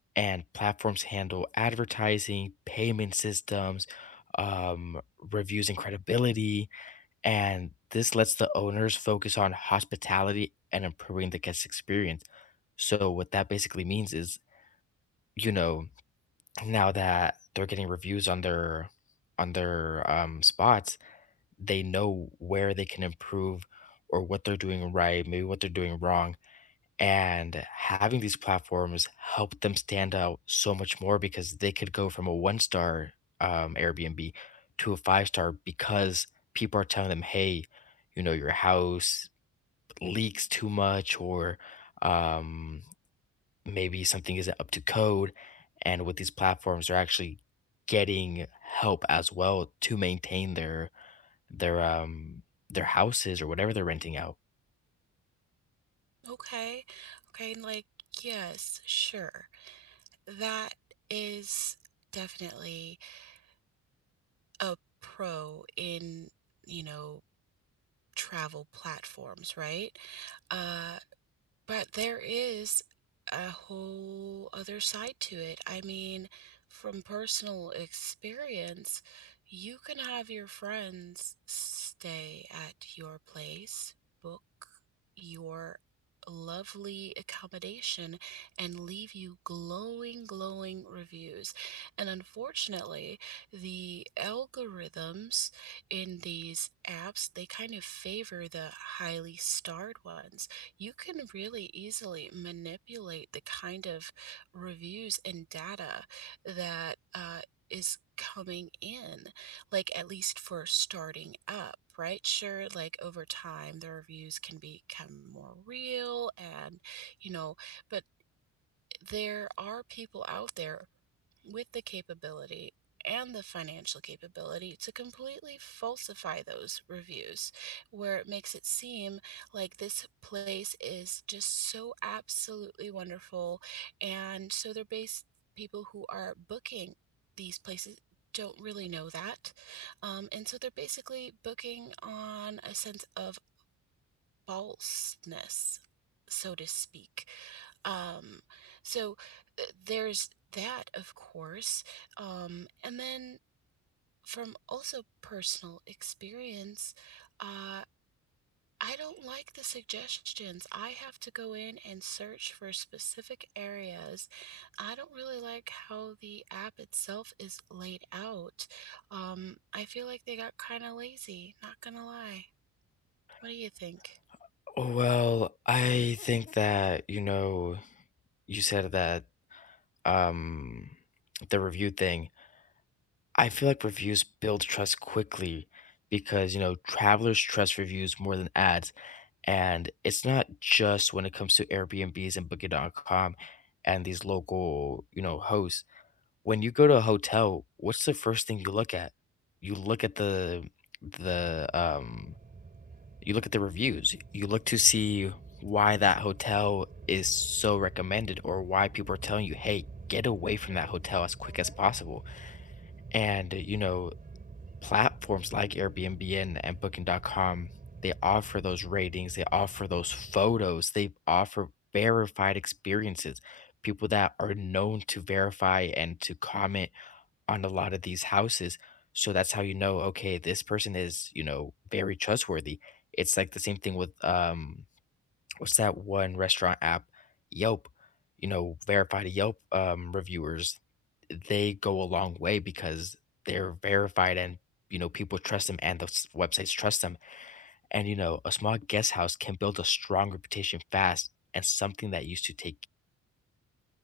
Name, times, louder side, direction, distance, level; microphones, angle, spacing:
voice 1, 0.2-12.5 12.8-14.4 15.4-15.9 16.5-18.9 19.4-21.2 21.6-26.6 27.0-33.1 33.4-36.3 36.5-37.8 38.2-39.3 40.0-42.8 43.7-47.3 47.9-51.2 51.5-52.4 52.7-54.3 173.3-173.4 174.7-177.9 178.5-179.2 179.5-179.8 180.0-180.9 181.3-182.5 183.3-196.0 196.4-199.1 199.6-200.7 201.0-202.3 203.3-212.7 213.1-214.1 214.8-217.7 218.0-221.7 221.9-227.2 227.5-234.8 235.6-237.2 237.5-237.8 238.4-240.8 241.3-243.2 243.4-244.6 244.9-251.3 251.5-252.9, left 6 dB, 25° left, 0.6 m, -30 dB
voice 2, 56.2-57.8 58.1-60.7 61.1-61.7 62.1-63.5 64.6-64.8 65.0-66.3 66.6-67.2 68.2-71.0 71.7-72.8 73.3-83.9 84.2-84.8 85.2-85.8 86.2-118.0 119.0-120.9 121.4-122.7 123.0-135.2 135.6-136.9 137.4-138.0 138.3-143.4 144.5-145.8 146.3-153.4 154.2-157.8 158.8-172.5 173.4-174.2, right 9 dB, 65° right, 6.4 m, -39 dB
sound 1, 201.2-220.7, right 4 dB, 30° right, 4.2 m, -47 dB
cardioid pair, 90°, 30 cm